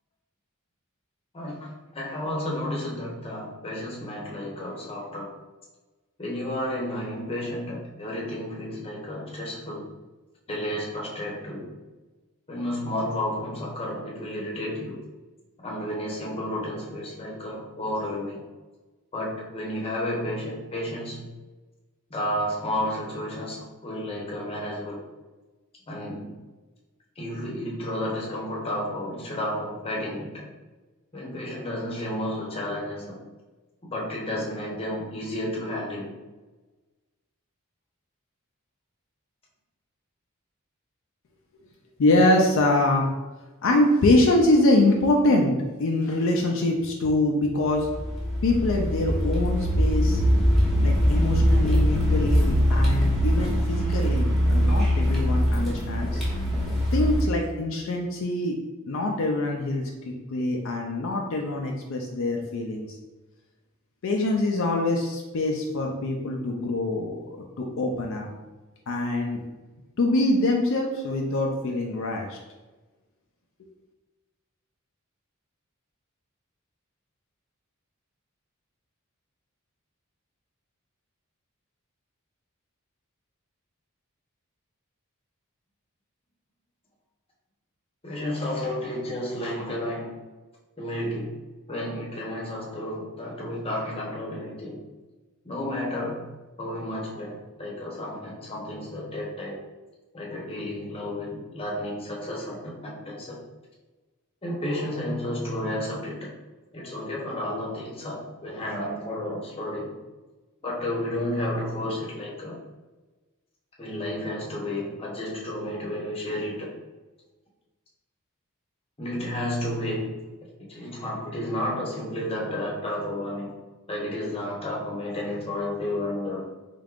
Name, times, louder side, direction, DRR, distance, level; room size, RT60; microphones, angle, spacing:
voice 1, 1.3-5.3 6.2-9.9 10.5-11.7 12.5-15.0 15.6-18.4 19.1-21.2 22.1-25.0 25.9-26.3 27.2-30.4 31.1-33.2 33.8-36.1 88.0-90.1 90.8-91.3 91.7-94.8 95.4-96.2 96.6-99.6 100.1-103.4 104.4-106.3 106.7-109.9 110.6-112.6 113.8-116.7 119.0-120.2 120.6-123.5 123.9-126.5, left 1 dB, 25° left, -3 dB, 0.9 m, -32 dB
voice 2, 42.0-43.1 43.6-47.9 48.4-50.2 50.8-56.3 56.9-58.5 58.9-62.9 64.0-67.2 67.6-68.3 68.9-69.4 70.0-72.4, left 2 dB, 65° left, 1 dB, 0.4 m, -24 dB
Car, 47.8-57.2, equal, ahead, 1.1 m, -22 dB
3.7 x 3.5 x 2.4 m, 1.2 s
head